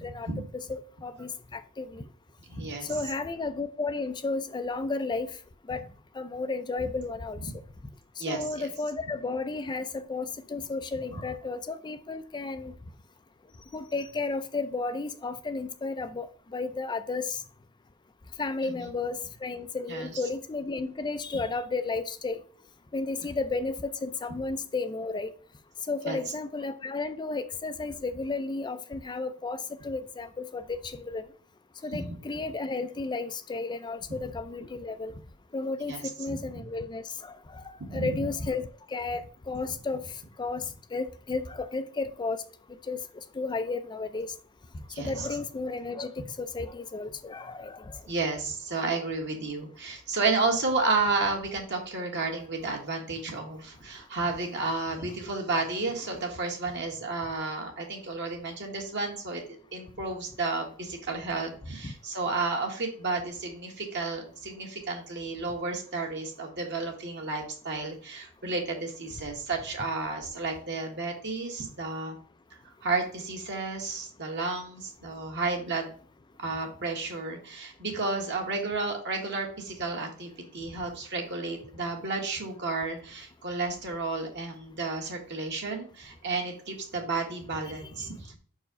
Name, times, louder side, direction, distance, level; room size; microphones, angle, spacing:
voice 1, 0.5-2.0 2.9-5.3 5.7-5.8 6.2-7.5 8.3-12.7 13.7-17.4 18.4-22.4 22.9-25.3 25.9-31.3 31.8-35.1 35.5-40.0 40.4-40.6 40.9-42.4 42.9-44.3 45.0-48.0 61.8-61.9, left 3 dB, 20° left, 0.4 m, -33 dB
voice 2, 2.5-3.0 5.7-5.8 8.2-8.7 11.1-11.2 18.6-18.9 19.9-20.1 26.1-26.2 31.9-32.2 35.9-36.0 36.3-36.5 37.9-38.1 44.9-45.4 48.1-59.4 59.7-72.2 72.8-75.9 76.4-88.4, right 3 dB, 55° right, 1.9 m, -32 dB
5.8 x 4.7 x 5.2 m
head